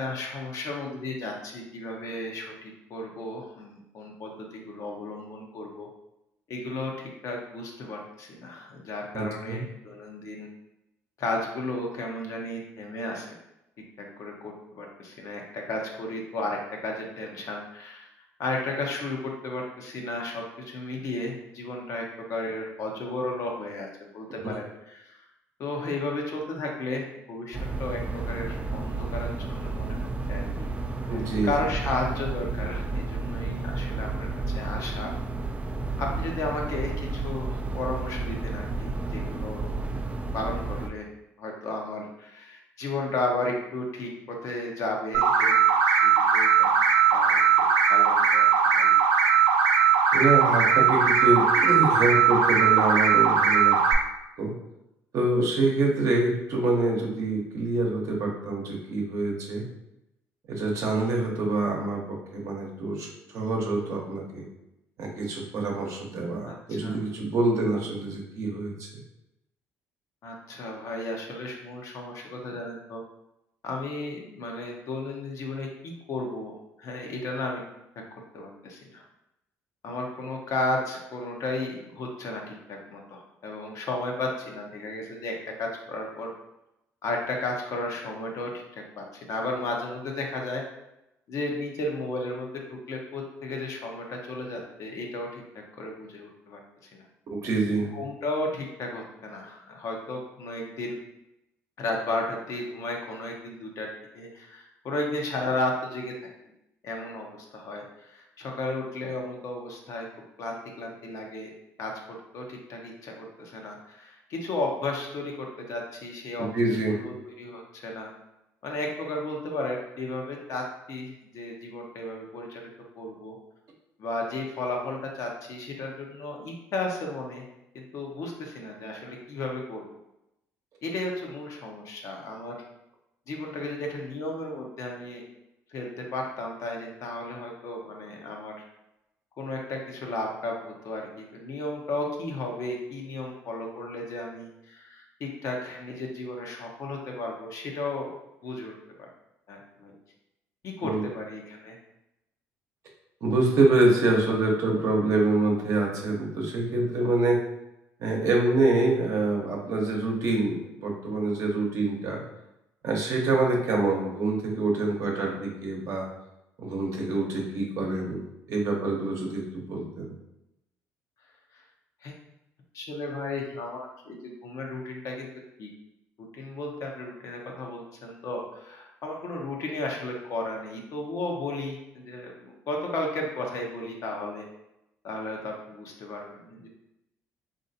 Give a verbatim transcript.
আ সমস্যার মধ্যে দিয়ে যাচ্ছি কিভাবে সঠিক করব, হুম, কোন পদ্ধতিগুলো অবলম্বন করব, এগুলো ঠিকঠাক বুঝতে পারতেছি না। যার কারণে আচ্ছা, দৈনন্দিন কাজগুলো কেমন জানি থেমে আছে। ঠিকঠাক করে করতে পারতেছি না। একটা কাজ করি তো আরেকটা কাজের টেনশন। আরেকটা কাজ শুরু করতে পারতেছি না। সবকিছু মিলিয়ে জীবনটা এক প্রকারের অজবরল হয়ে আছে বলতে হুম, পারেন। তো এইভাবে চলতে থাকলে ভবিষ্যৎটাও এক প্রকারের অন্ধকারাচ্ছন্ন মনে হচ্ছে আরকি। জি, জি। কারো সাহায্য দরকার। এজন্যই আসলে আপনার কাছে আসা। আপনি যদি আমাকে কিছু পরামর্শ দিতেন আরকি, যেগুলো পালন করলে হয়তো আমার জীবনটা আবার একটু ঠিক পথে যাবে, এরকম কিছু যদি বলতেন তাহলে খুব ভালো হতো আরকি ভাই। না আপনাকে কিছু হেল্প করতে পারলে আমারও ভালো লাগতো। তো সেই ক্ষেত্রে একটু মানে যদি ক্লিয়ার হতে পারতাম যে কি হয়েছে, এটা জানলে হয়তোবা আমার পক্ষে মানে একটু স সহজ হতো আপনাকে অ্যা কিছু পরামর্শ দেওয়া। তো আচ্ছা, যদি কিছু বলতেন আসলে যে কি হয়েছে? আচ্ছা ভাই, আসলে মূল সমস্যার কথা জানেন তো? আমি মানে দৈনন্দিন জীবনে কি করব, হ্যাঁ, এটা না আমি ঠিকঠাক করতে পারতেছি না। আমার কোনো কাজ কোনোটাই হচ্ছে না ঠিকঠাক মতো এবং সময় পাচ্ছি না। দেখা গেছে যে একটা কাজ করার পর আরেকটা কাজ করার সময়টাও ঠিকঠাক পাচ্ছি না। আবার মাঝে মধ্যে দেখা যায় যে নিজের মোবাইলের মধ্যে ঢুকলে কোত্থেকে যে সময়টা চলে যাচ্ছে এটাও ঠিকঠাক করে বুঝে উঠতে পারতেছি না। জি, জি। ঘুমটাও ঠিকঠাক হচ্ছে না। হয়তো কোনো একদিন রাত বারোটা টার দিকে ঘুমাই, কোনো একদিন দুইটা টার দিকে, কোনো একদিন সারারাতও জেগে থাকি। এমন অবস্থা হয়। সকালে উঠলে এমতো অবস্থায় খুব ক্লান্তি, ক্লান্তি লাগে। কাজ করতেও ঠিকঠাক ইচ্ছা করতেছে না। কিছু অভ্যাস তৈরি করতে চাচ্ছি, সেই জি, জি। অভ্যাসগুলোও তৈরি হচ্ছে না। মানে এক প্রকার বলতে পারেন যেভাবে চাচ্ছি যে জীবনটা এভাবে পরিচালিত করব বা যেই ফলাফলটা চাচ্ছি সেটার জন্য ইচ্ছা আছে মনে, কিন্তু বুঝতেছি না যে আসলে কিভাবে করব। এটাই হচ্ছে মূল সমস্যা। আমার জীবনটাকে যদি একটা নিয়মের মধ্যে আমি ফেলতে পারতাম তাই যে তাহলে হয়তো মানে আমার কোনো একটা কিছু লাভ-টাভ হতো আরকি। তো নিয়মটাও কি হবে, কি নিয়ম ফলো করলে যে আমি ঠিকঠাক নিজের জীবনে সফল হতে পারবো সেটাও বুঝে উঠতে পারছি না আরকি ভাই। কি হুম। করতে পারি এখানে? বুঝতে পেরেছি আসলে একটা প্রবলেমের মধ্যে আছেন। তো সেক্ষেত্রে মানে অ্যা এমনি আ আপনার যে রুটিন, বর্তমানে যে রুটিনটা আ সেটা মানে কেমন? ঘুম থেকে ওঠেন কয়টার দিকে? বা ঘুম থেকে উঠে কি করেন? এই ব্যাপারগুলো যদি একটু বলতেন। হ্যাঁ, আসলে ভাই আমার এই যে ঘুমের রুটিনটা কিন্তু ঠিক। রুটিন বলতে আপনি রুটিনের কথা বলতেছেন তো? আমার কোনো রুটিনই আসলে করা নেই। তবুও বলি যে গতকালকের কথাই বলি তাহলে। তাহলে হয়তো আপনি বুঝতে পারবেন।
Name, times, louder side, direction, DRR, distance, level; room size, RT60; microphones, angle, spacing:
voice 1, 0.0-5.9 6.5-10.5 11.2-13.3 14.0-18.1 18.4-25.3 25.6-30.7 31.0-35.1 36.0-39.7 40.3-41.1 41.4-45.5 45.8-46.8 47.1-48.5 48.7-48.9 66.4-67.0 70.2-73.0 73.6-77.6 78.3-79.0 79.8-86.3 87.0-88.5 88.8-90.6 91.3-95.4 95.8-97.0 97.9-101.0 101.8-103.9 104.1-106.1 106.8-110.1 110.4-111.5 111.8-111.9 112.3-116.5 116.9-118.1 118.6-122.7 123.0-123.4 124.0-127.4 127.7-129.8 130.8-132.6 133.3-135.2 135.7-138.6 139.4-148.1 148.4-148.7 149.0-149.1 149.5-149.9 150.6-151.8 165.2-165.3 171.5-171.6 172.0-172.1 172.7-175.3 175.6-175.7 176.2-184.4 185.0-186.7, left 2 dB, 60° left, 1 dB, 0.7 m, -34 dB
voice 2, 9.1-9.6 24.4-24.5 31.1-31.5 50.1-53.8 54.4-54.5 55.1-59.7 60.5-63.1 63.3-64.4 65.0-68.9 97.3-97.9 116.4-117.0 150.8-151.0 153.2-157.4 158.0-162.2 162.8-166.1 166.6-168.2 168.5-170.1, right 2 dB, 60° right, 0 dB, 0.8 m, -26 dB
sound 1, 27.5-40.9, right 3 dB, 20° right, 0.3 m, -31 dB
sound 2, 45.1-53.9, right 7 dB, 90° right, 0.4 m, -20 dB
3.2 x 2.6 x 2.7 m, 0.89 s
supercardioid pair, 70°, 6 cm